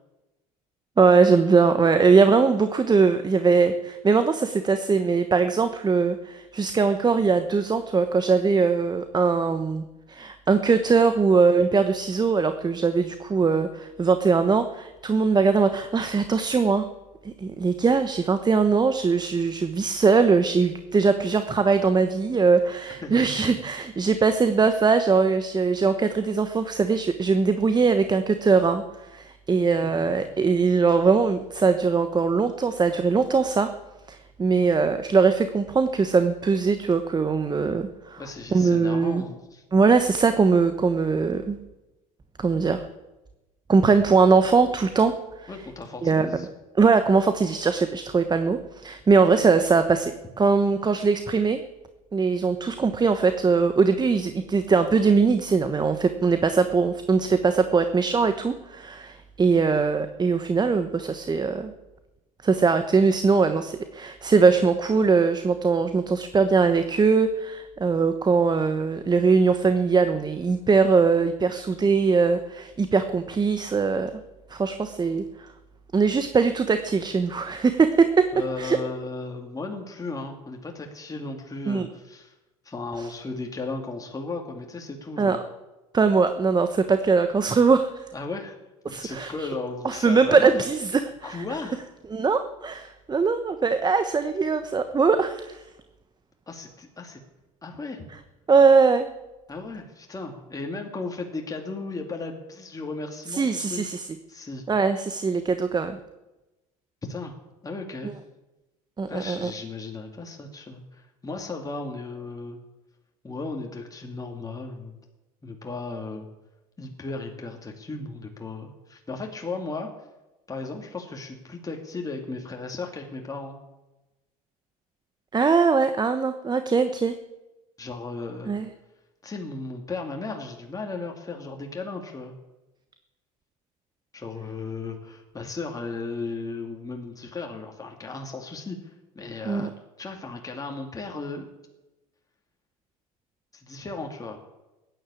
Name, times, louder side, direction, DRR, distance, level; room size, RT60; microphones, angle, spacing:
voice 1, 1.0-16.9 17.2-33.7 34.1-38.2 38.5-39.2 39.7-41.6 42.4-42.9 43.7-45.5 46.0-46.4 46.8-51.6 52.1-61.7 62.4-74.1 74.5-75.5 75.9-78.3 78.6-78.8 81.7-81.9 83.0-83.1 85.2-85.4 85.9-88.0 88.9-89.5 89.8-91.4 92.1-95.6 98.5-99.1 103.3-104.0 104.7-106.0 109.0-109.5 125.3-127.2 128.5-128.7 139.5-139.7, right 4 dB, 20° right, 10 dB, 1.1 m, -21 dB
voice 2, 23.0-23.5 29.8-30.0 38.2-39.6 45.5-46.5 78.3-82.3 82.6-85.4 88.1-88.6 88.8-90.6 91.2-91.8 96.5-97.2 97.6-98.1 99.5-103.8 104.3-104.6 107.1-107.3 107.6-108.1 109.1-112.6 113.2-114.9 115.4-116.3 116.8-119.9 120.5-123.6 127.8-128.6 129.2-132.3 134.1-139.7 140.0-141.5 143.5-144.4, left 3 dB, 20° left, 2 dB, 2.7 m, -35 dB
15.5 x 10.5 x 8.5 m, 1.0 s
hypercardioid pair, 75°, 19 cm